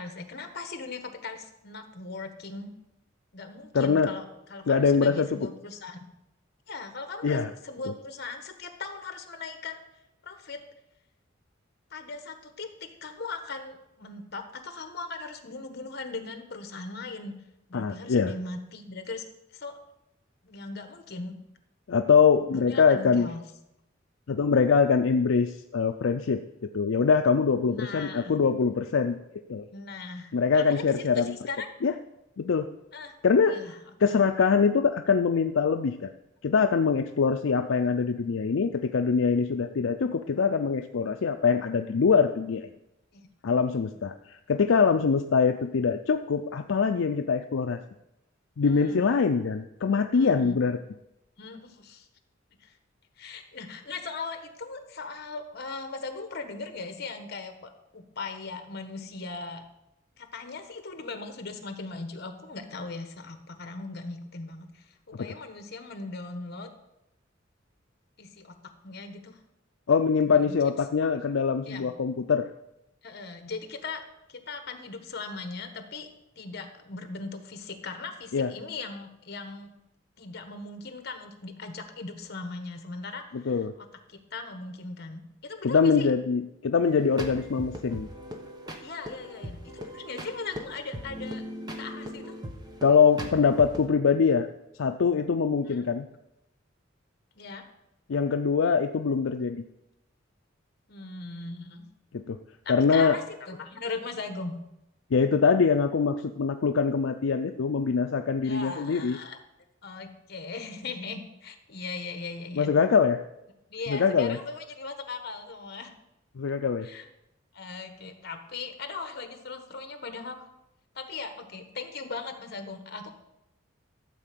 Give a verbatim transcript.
Kenapa sih dunia kapitalis not working? Nggak mungkin karena kalau kalau nggak ada yang merasa cukup. Perusahaan. Ya, kalau kamu yeah. sebuah perusahaan setiap tahun harus menaikkan profit, pada satu titik kamu akan mentok atau kamu akan harus bunuh-bunuhan dengan perusahaan lain. Ah, harus yeah. ada mati. Mereka so ya nggak mungkin. Atau mereka dunia akan chaos. Atau mereka akan embrace uh, friendship gitu. Ya udah kamu dua puluh persen, nah. aku dua puluh persen gitu. Nah, mereka akan share-share. Ya, betul. Nah, karena ya. keserakahan itu akan meminta lebih kan. Kita akan mengeksplorasi apa yang ada di dunia ini. Ketika dunia ini sudah tidak cukup, kita akan mengeksplorasi apa yang ada di luar dunia ini. Alam semesta. Ketika alam semesta itu tidak cukup, apalagi yang kita eksplorasi? Dimensi hmm. lain kan. Kematian berarti. Hmm. Nah, soal itu, soal uh, Mas Agung pernah dengar gak sih yang kayak upaya manusia, katanya sih itu memang sudah semakin maju. Aku nggak tahu ya seapa, karena aku nggak ngikutin banget. Upaya manusia mendownload isi otaknya gitu. Oh, menyimpan isi otaknya ke dalam sebuah ya. komputer. Uh, jadi kita kita akan hidup selamanya, tapi tidak berbentuk fisik, karena fisik yeah. ini yang yang tidak memungkinkan untuk diajak hidup selamanya, sementara Betul. otak kita memungkinkan. Itu kita menjadi sih? kita menjadi organisme mesin. Iya iya iya. Itu benar nggak sih? Menurutku ada ada ke arah situ. Kalau pendapatku pribadi ya, satu itu memungkinkan. Ya. Yang kedua itu belum terjadi. Hmm. Gitu. Tapi karena situ, menurut Mas Agung. Ya itu tadi yang aku maksud, menaklukkan kematian itu, membinasakan dirinya ya. sendiri. Oke, iya iya iya iya. Masuk akal ya? Iya, sekarang ya? Semua jadi masuk akal semua. Masuk akal ya? Oke, tapi aduh lagi seru-serunya padahal. Tapi ya oke, okay. Thank you banget Mas Agung. Aku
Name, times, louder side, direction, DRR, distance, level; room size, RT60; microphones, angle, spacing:
voice 1, 0.0-2.7 3.3-6.1 6.7-9.8 10.2-10.6 11.9-17.3 17.7-19.2 19.5-19.8 20.4-21.3 22.4-23.5 27.6-28.3 29.7-31.7 32.9-33.1 33.5-33.8 43.1-43.2 43.8-44.0 48.6-49.0 50.1-50.6 51.4-52.1 52.6-52.7 53.2-59.6 60.2-66.7 68.2-69.4 70.2-70.6 71.7-71.9 73.0-74.0 74.3-76.1 76.4-79.7 80.2-86.1 88.8-91.4 91.8-92.4 95.6-95.8 97.4-97.7 100.9-101.8 102.6-104.5 108.4-109.4 109.8-112.8 113.7-115.9 116.8-117.0 117.5-120.5 120.9-123.1, left 3 dB, 55° left, 7 dB, 1.2 m, -39 dB
voice 2, 3.7-4.1 4.7-5.3 7.2-7.5 17.7-18.3 21.9-23.3 24.3-29.2 29.5-29.7 30.3-31.4 31.8-31.9 32.4-32.7 33.2-33.6 34.0-36.1 36.4-42.7 43.4-47.8 48.6-50.8 65.3-65.4 69.9-72.5 78.3-78.5 83.3-83.7 85.6-88.1 92.8-94.5 94.8-96.1 98.1-99.6 102.1-102.4 102.7-103.2 105.1-109.2 112.6-113.2 113.9-114.4 116.4-116.9, left 5 dB, 75° left, 6 dB, 0.5 m, -23 dB
sound 1, 86.8-93.8, equal, 20° right, 1.1 m, -40 dB
12.5 x 4.3 x 7.6 m, 0.87 s
head